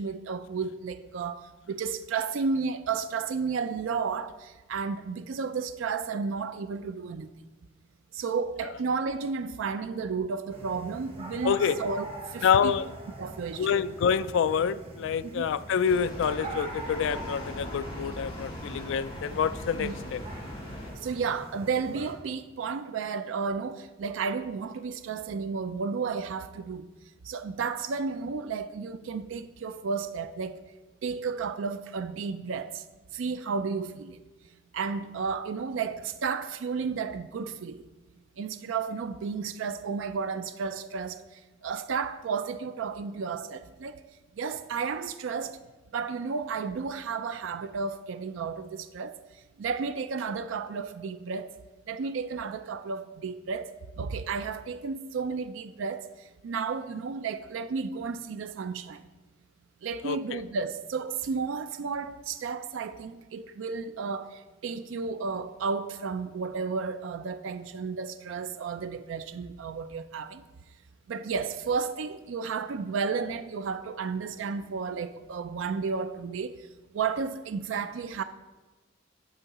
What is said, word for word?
with uh, who like uh, which is stressing me uh, stressing me a lot, and because of the stress I'm not able to do anything. So acknowledging and finding the root of the problem will Okay. solve fifty Now, percent of your issue. going going forward, like uh, after we acknowledge, okay, today I'm not in a good mood, I'm not feeling well. Then what's the next step? So yeah, there'll be a peak point where uh, you know like I don't want to be stressed anymore, what do I have to do? So that's when you know like you can take your first step, like take a couple of uh, deep breaths, see how do you feel it, and uh, you know like start fueling that good feeling instead of you know being stressed. Oh my god, I'm stressed stressed uh, Start positive talking to yourself, like yes, I am stressed, but you know I do have a habit of getting out of the stress. Let me take another couple of deep breaths. Let me take another couple of deep breaths. Okay, I have taken so many deep breaths. Now you know like let me go and see the sunshine, let me do Okay. this. So small small steps, I think it will uh, take you uh, out from whatever uh, the tension, the stress, or the depression uh, what you're having. But yes, first thing, you have to dwell in it, you have to understand for like uh, one day or two day what is exactly happening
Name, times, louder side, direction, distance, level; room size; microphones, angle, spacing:
voice 1, 0.0-7.3 8.1-12.7 13.2-13.7 15.2-15.5 19.8-20.0 21.0-26.9 27.2-30.7 31.0-32.8 33.1-34.2 34.7-37.8 38.4-44.0 44.4-45.6 45.9-51.5 51.9-59.1 59.8-70.4 71.1-76.7 76.9-78.2, right 5 dB, 75° right, 0.4 m, -32 dB
sound 1, 10.5-22.1, right 2 dB, 30° right, 1.2 m, -43 dB
voice 2, 11.4-11.8 12.4-12.8 13.6-20.2 60.0-60.4, left 7 dB, 70° left, 0.3 m, -27 dB
sound 2, 15.8-20.9, equal, 25° left, 2.1 m, -40 dB
9.4 x 5.6 x 4.1 m
head